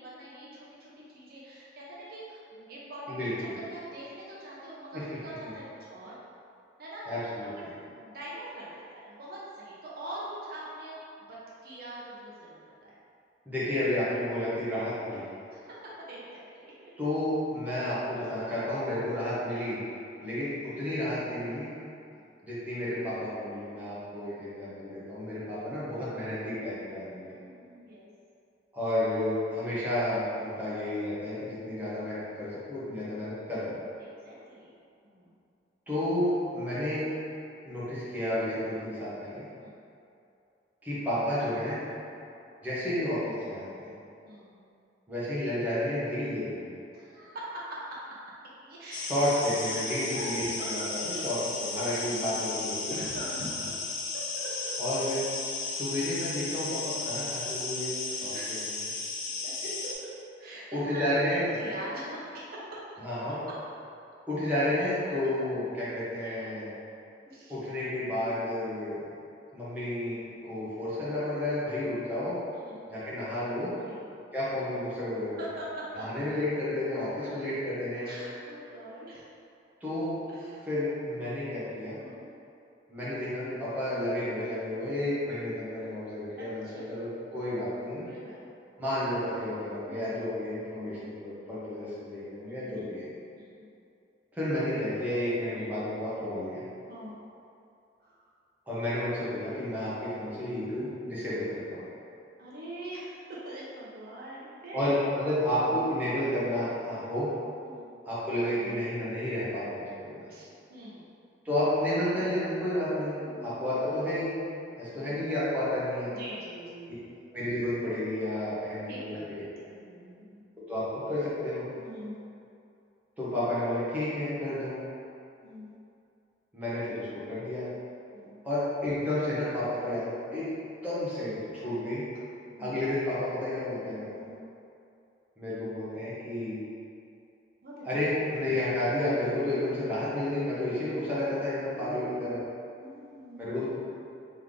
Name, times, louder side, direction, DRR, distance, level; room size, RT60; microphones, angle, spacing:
voice 1, 0.0-3.2 3.5-6.2 6.8-7.1 7.8-12.9 15.5-16.9 20.5-20.6 22.1-22.2 27.1-28.1 34.0-34.7 35.0-35.4 39.5-39.8 42.0-42.2 44.2-44.5 46.9-48.0 48.6-49.1 50.1-50.3 50.6-50.9 51.9-52.0 52.9-53.7 54.1-54.8 58.3-58.6 59.2-60.1 60.4-60.8 61.1-63.0 63.3-63.6 64.7-64.8 65.2-65.3 66.2-66.5 67.3-67.6 71.6-71.9 72.5-72.8 73.8-74.1 75.4-76.1 78.0-79.3 80.3-80.6 82.0-82.3 84.7-84.9 86.4-86.9 88.0-88.5 89.8-90.2 90.8-91.1 91.6-91.8 92.6-92.9 93.3-93.7 96.9-97.1 98.0-98.2 102.4-104.9 107.6-107.9 108.5-108.7 110.3-111.0 113.2-113.6 114.9-115.2 116.1-117.1 118.7-120.4 121.7-122.3 125.4-125.8 128.1-128.4 132.5-132.7 134.0-134.4 137.6-137.9 138.2-138.3 141.7-142.5 142.8-143.8, right 1 dB, 60° right, -7 dB, 0.7 m, -44 dB
voice 2, 3.1-3.6 4.9-5.0 7.1-7.7 13.4-15.2 17.0-19.8 20.2-21.7 22.4-27.3 28.7-33.8 35.9-37.0 37.6-39.4 40.8-41.8 42.6-43.9 45.1-46.8 49.0-53.0 54.8-55.2 55.6-58.3 58.7-58.8 60.7-61.5 63.0-63.4 64.3-66.7 67.5-69.1 69.5-72.4 72.9-73.7 74.3-75.4 75.9-78.1 79.8-80.2 80.7-82.0 82.9-87.1 87.3-88.0 88.8-93.1 94.3-96.6 98.7-101.8 104.7-107.3 108.0-110.2 111.4-114.3 114.8-116.1 117.3-119.4 120.6-121.6 123.2-124.8 126.5-127.7 128.4-130.5 130.8-132.0 132.6-134.1 135.4-136.6 137.9-142.4 143.4-143.8, left 1 dB, 10° right, -11 dB, 1.1 m, -31 dB
sound 1, 48.9-59.9, left 3 dB, 45° left, 0.5 m, -35 dB
3.4 x 3.2 x 3.8 m, 2.6 s
head